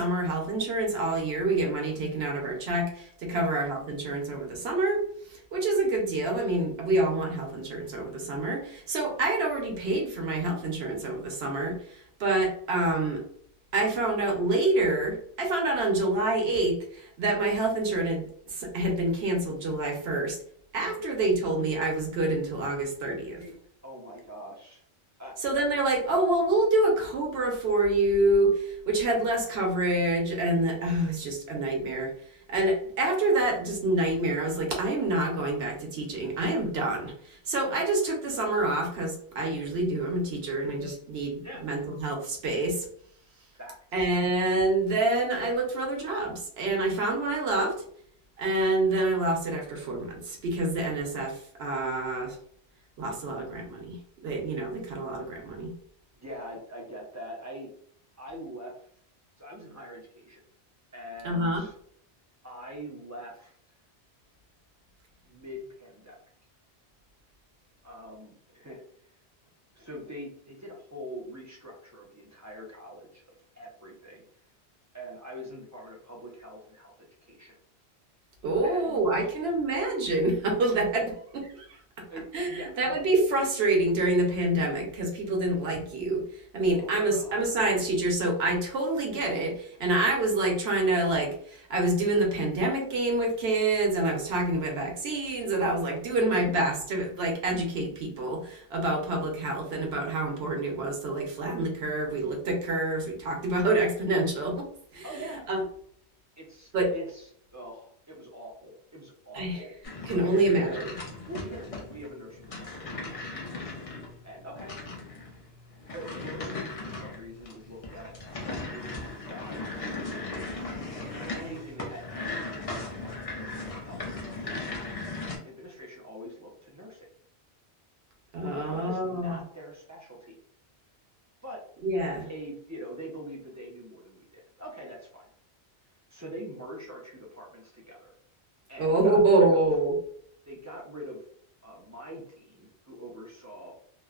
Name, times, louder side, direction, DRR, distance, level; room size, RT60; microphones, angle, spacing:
voice 1, 0.0-13.2 13.7-20.4 20.7-23.4 25.4-32.1 32.5-42.9 43.9-47.8 48.4-52.3 53.0-55.7 61.2-61.6 78.4-82.0 82.3-105.1 105.5-105.6 106.7-106.9 109.3-109.6 110.1-110.7 128.3-129.4 131.8-132.2 138.8-139.9, right 2 dB, 70° right, 1 dB, 1.0 m, -27 dB
voice 2, 23.8-24.8 25.2-25.3 41.4-41.6 43.5-43.8 56.2-57.7 58.2-58.9 59.4-60.4 60.9-61.7 62.4-63.5 65.2-66.2 67.8-68.8 69.7-73.2 73.6-74.2 74.9-77.6 78.6-79.3 82.1-82.8 86.8-87.7 96.3-96.6 105.0-105.4 106.4-109.7 110.2-110.9 111.2-113.4 113.7-113.8 114.2-114.7 115.9-120.1 120.9-124.3 125.4-127.1 128.4-130.3 131.4-131.6 132.3-135.3 136.1-138.2 138.7-139.7 140.5-141.3 141.6-143.7, equal, 30° right, -3 dB, 0.3 m, -43 dB
sound 1, 109.8-125.4, left 2 dB, 45° left, 0.5 m, -38 dB
2.9 x 2.1 x 2.3 m, 0.63 s
omnidirectional pair, 1.1 m